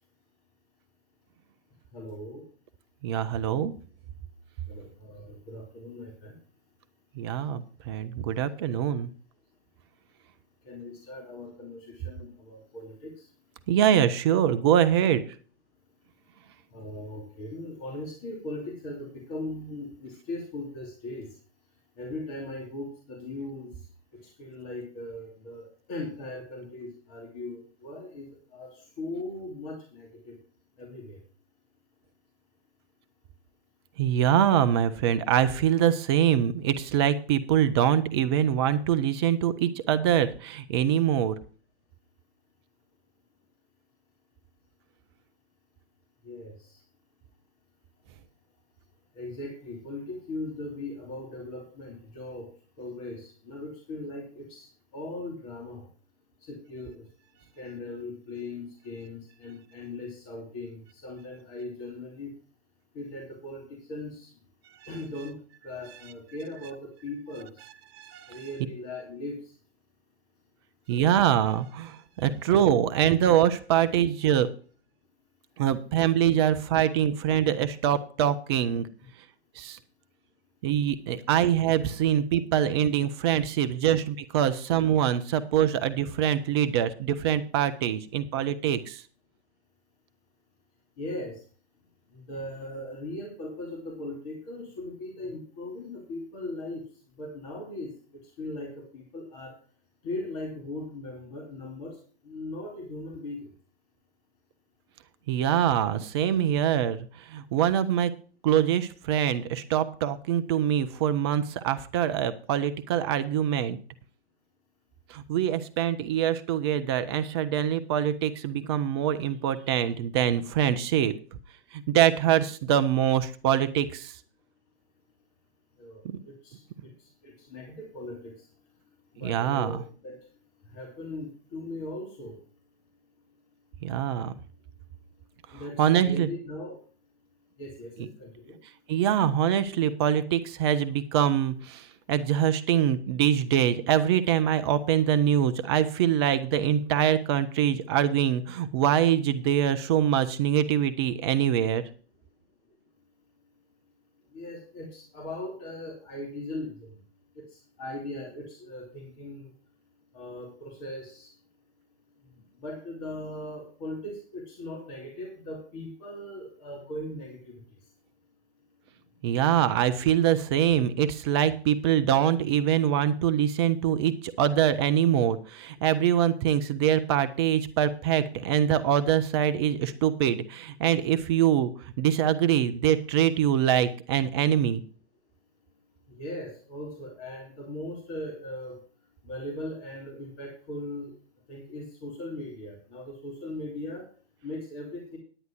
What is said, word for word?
Hello. Yeah, hello. Hello. Uh, good afternoon, my friend. Yeah, friend. Good afternoon. Can we start our conversation about politics? Yeah, yeah, sure. Go ahead. Uh, okay. Honestly, politics has become stressful these days. Every time I hope the news, it's feel like uh, the entire country is argue. Why is are so much negative everywhere? Yeah, my friend. I feel the same. It's like people don't even want to listen to each other anymore. Yes. Exactly. Politics used to be about development, jobs, progress. Now it's feel like it's all drama, secure scandal, playing games, and endless shouting. Sometimes I genuinely feel that the politicians don't ca- uh, care about the people's really li- lives. Yeah, uh, true. And the worst part is uh, uh, families are fighting, friends stop talking. S- y- I have seen people ending friendships just because someone supports a different leader, different parties in politics. Yes, the real purpose of the political should be the improving the people lives, but nowadays it's feel like a people are treated like vote member numbers, not human beings. Yeah, same here. One of my closest friend stopped talking to me for months after a political argument. We spent years together and suddenly politics become more important than friendship. That hurts the most. Politics. Uh, it's it's it's negative politics, but uh, Yeah, that happened to me also. yeah. That's Honestly, scary now. Yes, yes, yes. Continue. yeah, honestly, politics has become exhausting these days. Every time I open the news, I feel like the entire country is arguing why is there so much negativity anywhere. Yes, it's about uh, idealism. It's idea. It's uh, thinking uh, process, but the politics it's not negative, the people uh, going negativities. Yeah, I feel the same. It's like people don't even want to listen to each other anymore. Everyone thinks their party is perfect and the other side is stupid. And if you disagree, they treat you like an enemy. Yes, also, and the most uh, uh, valuable and impactful thing is social media. Now the social media makes everything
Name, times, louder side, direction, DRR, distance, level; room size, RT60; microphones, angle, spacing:
voice 1, 1.9-2.4 4.7-6.4 10.6-13.3 16.7-21.3 22.0-23.7 24.4-30.4 30.8-31.2 46.2-46.8 49.1-52.5 52.8-54.7 54.9-55.8 56.4-57.0 57.6-62.3 62.9-64.3 64.9-65.4 65.6-67.5 68.3-69.4 91.0-91.4 92.1-96.8 97.2-97.9 98.4-99.6 100.0-102.0 102.2-103.5 125.8-126.9 127.2-128.5 129.2-130.2 130.7-132.4 135.5-136.8 137.6-138.6 154.3-156.9 157.4-159.5 160.1-161.3 162.6-167.5 169.4-169.9 186.1-188.8 189.2-191.1 191.5-194.1 194.4-195.2, left 1 dB, 35° left, 0 dB, 2.7 m, -39 dB
voice 2, 3.0-3.7 7.2-9.1 13.7-15.2 34.0-41.4 68.0-68.4 70.9-74.5 75.6-78.9 79.6-79.8 80.6-89.0 105.3-108.1 108.4-113.8 115.1-121.1 121.7-124.1 126.0-126.2 129.2-129.8 133.8-134.3 135.8-136.3 138.0-138.1 138.9-151.8 169.2-181.7 182.0-184.8, right 10 dB, 25° right, 12 dB, 0.6 m, -24 dB
10.0 x 9.4 x 4.5 m, 0.41 s
figure-of-eight pair, 120°, 34 cm